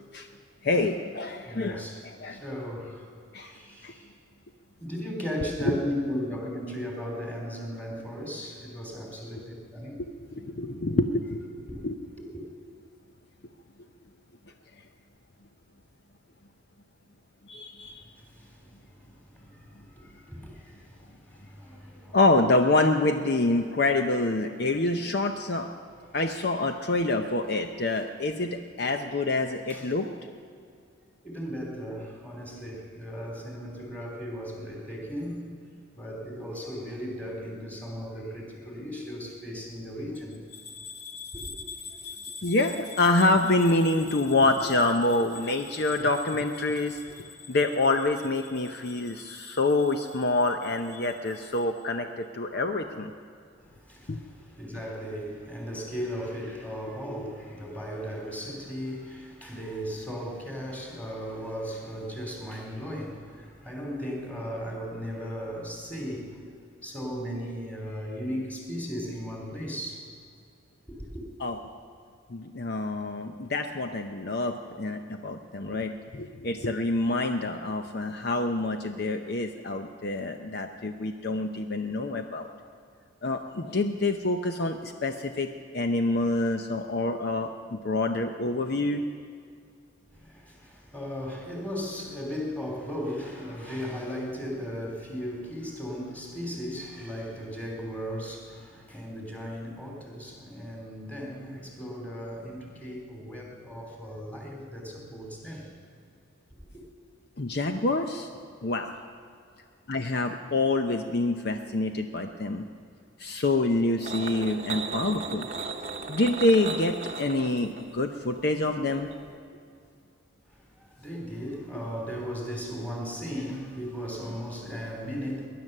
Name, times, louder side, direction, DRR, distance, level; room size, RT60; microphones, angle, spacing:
voice 1, 0.6-2.4 3.3-3.5 3.8-3.9 5.6-5.8 10.3-11.4 11.8-11.9 17.5-18.0 22.1-25.7 26.1-30.1 40.5-53.1 54.1-54.2 54.7-54.8 57.0-57.3 58.1-58.3 71.4-71.6 72.3-82.5 83.2-85.5 85.7-89.0 107.4-108.3 108.6-109.0 109.9-112.6 113.2-115.5 116.1-119.1, left 2 dB, 55° left, 5 dB, 0.7 m, -27 dB
voice 2, 1.4-3.1 3.4-4.1 4.8-10.0 11.7-11.8 12.3-12.4 18.2-22.2 29.7-29.9 31.2-35.5 36.0-40.4 53.7-66.4 66.8-70.1 70.9-71.2 90.1-105.7 120.7-125.5, equal, 5° left, 0 dB, 3.2 m, -36 dB
sound 1, 114.0-119.4, right 4 dB, 35° right, 1.0 m, -36 dB
19.5 x 11.0 x 6.6 m, 2.3 s
head